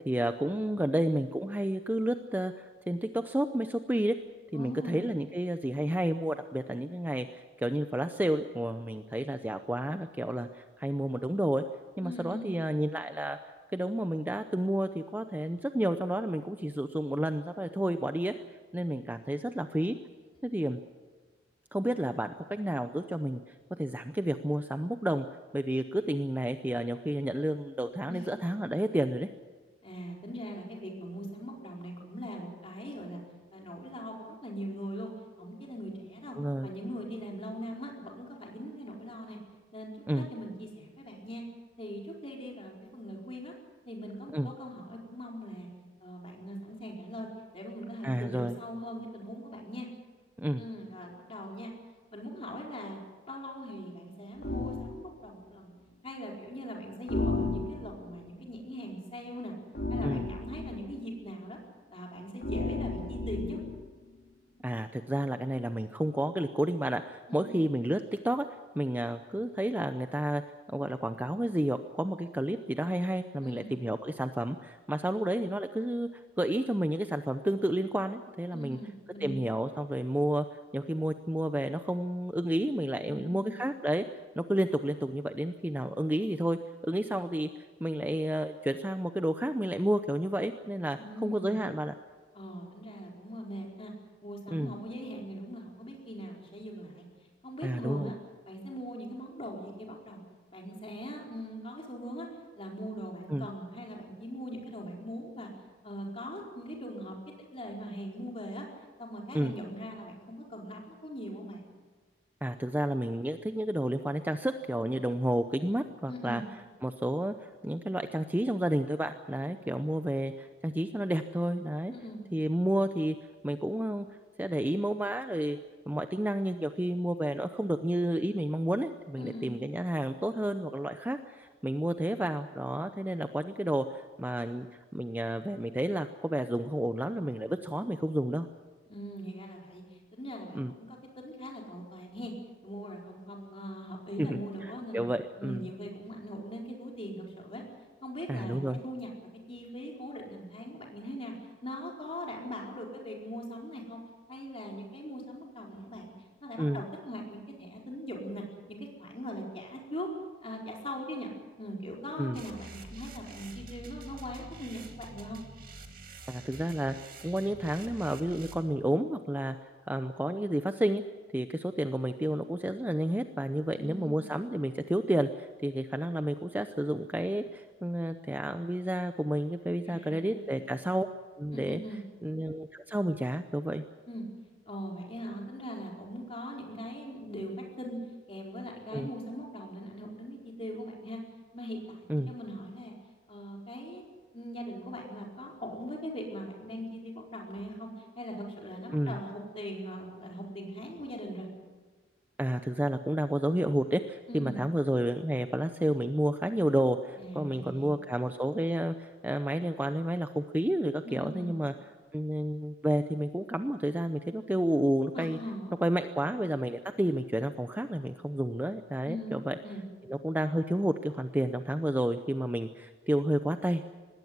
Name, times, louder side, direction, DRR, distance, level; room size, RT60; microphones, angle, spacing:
voice 1, 0.1-4.2 4.5-11.6 12.0-13.4 13.7-18.3 18.7-20.0 20.4-20.8 21.7-25.3 25.5-29.3 36.4-36.7 40.1-40.3 44.3-44.5 48.0-48.6 50.4-50.6 60.0-60.3 64.6-68.5 68.7-70.4 70.7-78.8 79.2-80.5 80.7-84.0 84.4-86.6 86.8-87.5 87.8-91.9 94.5-94.7 97.6-98.1 103.3-103.5 109.3-109.5 112.4-116.4 116.8-121.9 122.3-123.2 123.4-124.1 124.4-125.6 125.9-134.7 134.9-138.5 140.5-140.7 144.2-145.7 148.3-148.8 156.6-156.8 162.2-162.4 166.3-166.9 167.2-169.6 169.9-171.0 171.3-181.1 181.4-181.8 182.2-183.8 188.9-189.1 192.1-192.3 198.9-199.2 202.4-211.7 212.1-215.4 215.8-219.6 220.1-223.8, right 1 dB, 10° right, 8 dB, 0.6 m, -31 dB
voice 2, 4.5-5.1 12.0-12.5 28.1-28.2 29.8-33.2 33.5-35.1 35.4-36.4 36.6-39.4 39.7-41.4 41.8-43.5 43.8-45.7 46.0-47.3 47.5-49.9 50.6-51.7 52.1-53.0 53.3-55.7 56.0-59.5 59.9-61.6 61.9-63.6 67.3-67.6 73.4-73.7 78.5-79.5 83.1-83.6 91.0-91.6 92.3-93.9 94.2-97.1 97.4-98.2 98.4-100.2 100.5-102.3 102.6-105.5 105.8-107.1 107.5-108.7 109.0-111.6 116.1-116.4 121.9-122.2 129.2-129.5 138.9-139.8 140.1-142.3 142.6-145.1 145.4-147.6 148.0-151.3 151.6-154.0 154.3-156.1 156.4-160.1 160.4-161.3 161.6-165.4 173.7-174.3 179.9-180.7 181.5-182.0 184.1-184.2 184.7-188.0 188.3-191.2 191.5-192.9 193.3-194.0 194.3-201.5 204.3-204.6 207.2-207.9 211.0-211.5 215.1-216.1 219.0-219.8, equal, 30° left, 0 dB, 4.6 m, -41 dB
sound 1, 54.4-54.9 57.1-58.0 59.7-60.9 62.4-63.8, left 2 dB, 60° left, 3.7 m, -33 dB
sound 2, 162.3-168.6, right 2 dB, 50° right, 2.3 m, -47 dB
20.0 x 17.0 x 9.5 m, 1.4 s
head